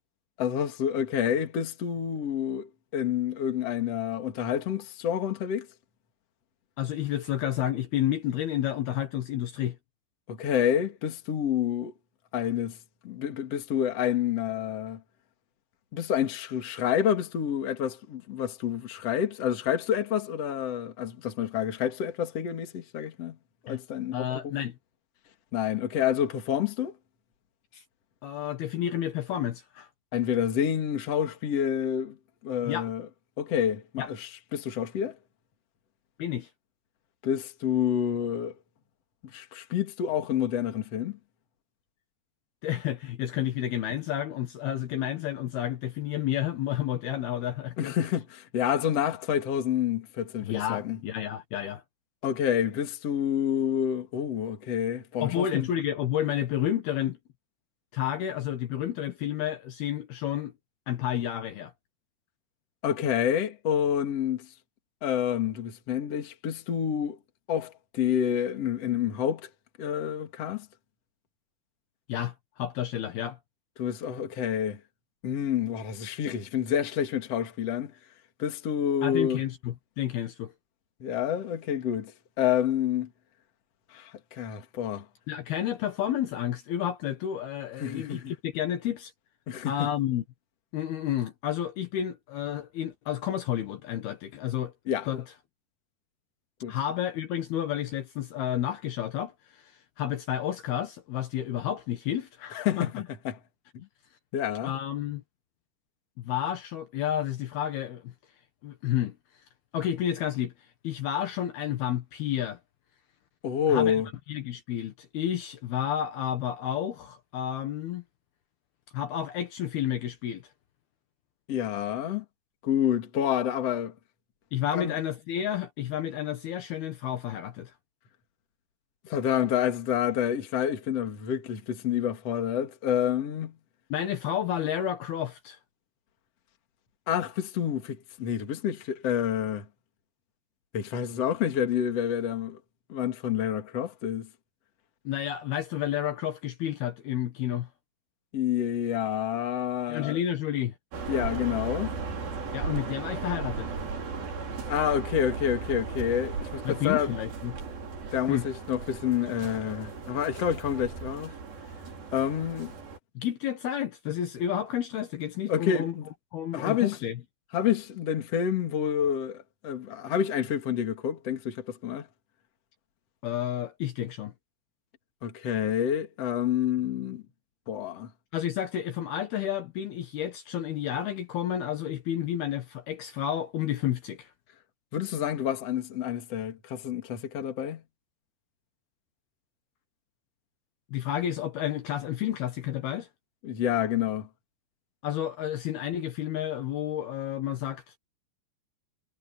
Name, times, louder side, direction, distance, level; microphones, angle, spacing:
voice 1, 0.4-5.7 10.3-11.9 12.3-12.8 13.0-15.0 15.9-23.4 23.6-24.3 25.5-26.9 30.1-32.2 32.4-33.1 33.4-35.2 37.2-38.5 39.2-41.2 47.8-51.0 52.2-55.7 62.8-64.5 65.0-67.2 67.5-69.5 69.8-70.7 73.8-74.8 75.2-77.9 78.4-79.4 81.0-82.1 82.4-83.1 83.9-85.1 87.8-88.3 89.5-89.9 94.9-95.1 96.6-96.8 102.5-102.9 103.2-103.4 103.7-103.9 104.3-104.7 113.4-114.1 121.5-122.2 122.6-123.9 124.7-124.9 129.0-133.5 137.1-139.7 140.7-142.6 142.9-144.3 148.3-150.2 151.1-152.0 154.7-157.1 158.1-161.4 162.1-162.7 165.5-166.1 166.5-167.0 167.5-172.1 175.2-177.2 177.7-178.1 184.9-187.8 193.4-194.3, left 9 dB, 45° left, 2.7 m, -28 dB
voice 2, 6.8-9.8 23.7-23.8 24.1-24.8 27.7-27.8 28.2-29.9 32.6-32.9 34.0-34.1 36.2-36.5 42.6-48.0 50.4-51.8 55.2-57.2 57.9-60.5 60.9-61.7 72.1-73.4 79.0-80.5 85.3-89.1 89.7-90.2 90.7-94.7 95.1-95.2 96.7-99.7 100.0-103.1 104.6-105.2 106.2-108.1 108.6-109.1 109.7-110.5 110.8-112.6 113.7-114.0 114.3-118.0 118.9-120.4 124.5-127.7 133.9-135.6 145.0-147.7 149.9-150.7 152.5-153.7 156.6-157.6 158.3-158.5 163.2-165.9 166.3-167.2 173.2-174.3 178.3-184.3 190.9-193.1 195.0-198.0, left 11 dB, 65° left, 3.1 m, -31 dB
sound 1, 150.9-163.0, right 4 dB, 55° right, 6.4 m, -36 dB
omnidirectional pair, 5.1 m